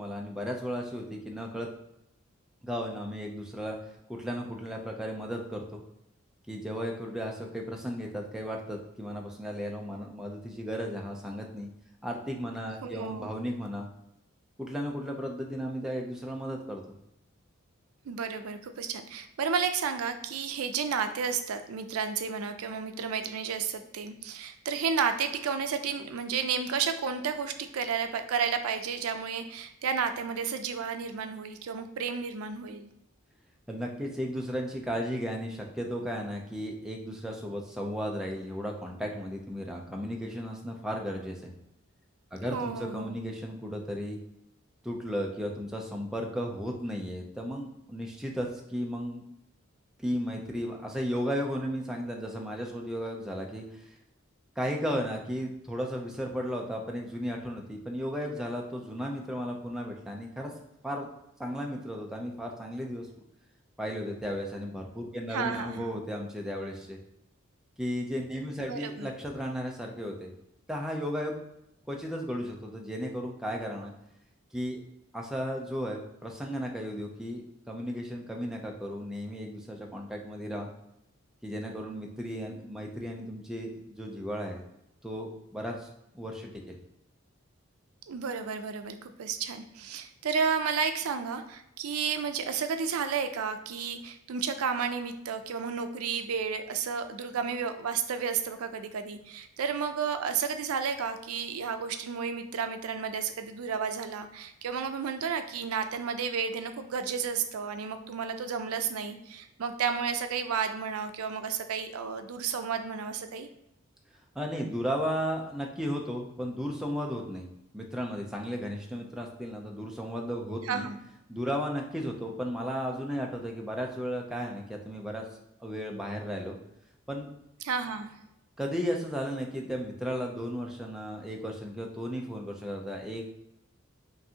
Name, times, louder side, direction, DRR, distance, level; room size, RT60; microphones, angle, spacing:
voice 1, 0.0-1.7 2.6-3.8 4.1-5.8 6.5-11.7 12.0-13.9 14.6-16.9 33.7-41.5 42.3-44.2 44.8-49.2 50.0-54.0 54.6-60.5 60.8-61.1 61.4-63.1 63.8-67.0 67.8-70.3 70.7-71.3 71.9-73.9 74.5-74.8 75.1-80.7 81.4-84.6 85.0-85.9 86.1-86.8 114.4-117.5 117.7-120.9 121.3-125.2 125.6-126.6 127.1-127.3 128.6-133.3, equal, ahead, 0 dB, 0.4 m, -35 dB
voice 2, 12.8-13.3 18.1-32.9 42.5-43.2 65.3-66.0 68.7-69.1 88.1-113.5 120.6-121.0 127.6-128.1, right 6 dB, 90° right, 8 dB, 0.4 m, -32 dB
5.6 x 2.6 x 2.8 m, 0.82 s
head